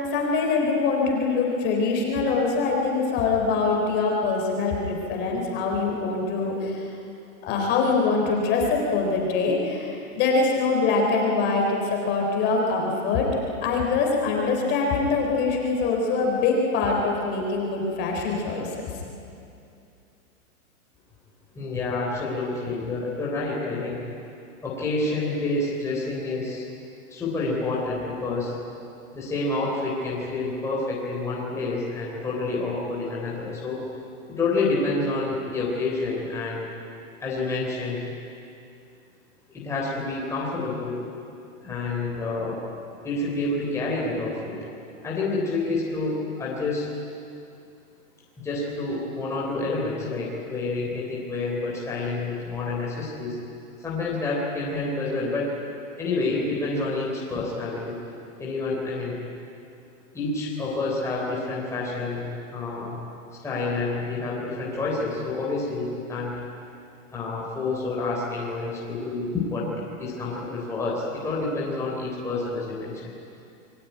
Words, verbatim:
Sometimes I do want it to look traditional also. I think it's all about your personal preference, how you want to uh, how you want to dress up for the day. There is no black and white, it's about your comfort. I guess understanding the occasion is also a big part of making good fashion choices. Yeah, absolutely. You're, you're right. I mean, occasion-based dressing is super important because the same outfit can feel perfect in one place and totally awkward in another. So it totally depends on the occasion, and as you mentioned, it has to be comfortable, and uh, you should be able to carry that outfit. I think the trick is to adjust just to one or two elements like wearing ethnic wear but styling with modern accessories. Sometimes that can help as well. But anyway, it depends on each personality. Anyone, I mean, each of us have different fashion uh, style and we have different choices. So obviously, we can't uh, force or ask anyone else to do what is comfortable for us. It all depends on each person, as you mentioned.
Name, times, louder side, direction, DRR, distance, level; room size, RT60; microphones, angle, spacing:
voice 1, 0.1-6.8 7.4-9.9 10.2-13.4 13.6-19.1, left 4 dB, 25° left, 0 dB, 3.9 m, -24 dB
voice 2, 21.5-24.0 24.6-26.6 27.1-28.6 29.1-33.8 34.3-36.7 37.2-38.0 39.5-41.0 41.6-42.6 43.0-44.6 45.0-46.9 48.4-53.4 53.8-55.5 56.0-58.0 58.4-59.2 60.1-62.2 62.5-63.0 63.4-66.3 67.1-69.7 70.0-73.1, left 3 dB, 5° left, -5 dB, 3.7 m, -28 dB
27.5 x 22.5 x 9.4 m, 2.6 s
supercardioid pair, 170°, 43 cm